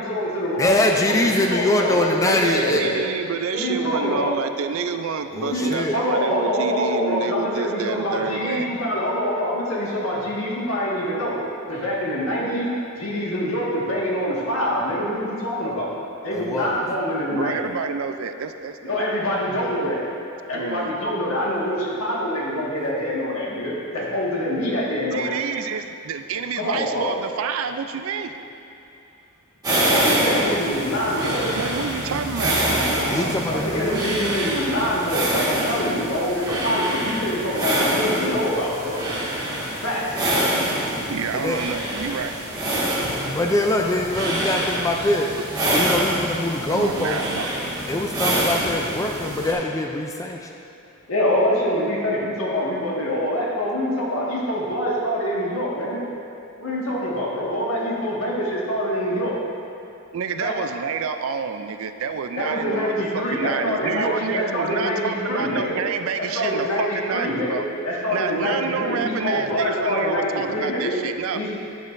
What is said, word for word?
They had G Ds in New York though in the nineties. But that shit wasn't all like that. Niggas weren't busting up money on G Ds and they was just that third. I'm gonna tell you something about G Ds you might even know. Back in the nineties, G Ds in New York was banging on the spot. Nigga, what are you talking about? They was not performing in the right. Everybody knows that. That's that's no, everybody don't know that. Everybody don't know that. I know what Chicago niggas don't get that head on that nigga. That's older than me that head on that. G Ds is the enemy vice lord of the five. What you mean? What are you talking about? You talking about the Yeah, I don't know. You're right. But then look, then, look, you gotta think about this. You know, even when the movie Goldpost, it was something out there in Brooklyn, but they had to get re-sanctioned. Yeah, all that shit was re-sanctioned. We talking about, we went there, all that. Bro, we talking about East Coast blood started in New York, man. What are you talking about, bro? All that East Coast banger shit started in New York. Nigga, that was later on, nigga. That was not in the fucking nineties. New York niggas was not talking about no gang banging shit in the fucking nineties, bro. Now, none of no rapping ass niggas from New York talking about this shit, no.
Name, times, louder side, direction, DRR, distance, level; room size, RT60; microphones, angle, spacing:
voice 1, 0.0-3.0 3.5-4.3 5.4-5.7 5.9-11.4 11.7-12.7 13.0-15.9 16.2-17.6 18.8-20.0 20.5-25.3 26.6-27.1 29.7-31.5 33.5-38.9 39.8-40.1 51.1-56.0 56.6-59.4 60.4-60.6 62.3-65.8 66.2-70.9 71.3-71.5, equal, 80° left, -5 dB, 1.7 m, -25 dB
voice 2, 0.6-2.8 5.3-6.0 16.3-16.8 33.0-33.9 41.3-41.6 43.2-45.3 45.7-47.2 47.9-50.5, left 1 dB, 15° left, 2 dB, 0.3 m, -23 dB
voice 3, 2.3-8.7 17.3-19.1 20.5-21.0 24.9-28.4 31.6-33.4 41.1-42.3 46.7-47.5 60.1-67.7 68.1-71.5, right 6 dB, 75° right, 8 dB, 0.4 m, -29 dB
sound 1, 29.6-49.5, right 1 dB, 20° right, 1.6 m, -25 dB
10.5 x 6.3 x 2.6 m, 2.8 s
head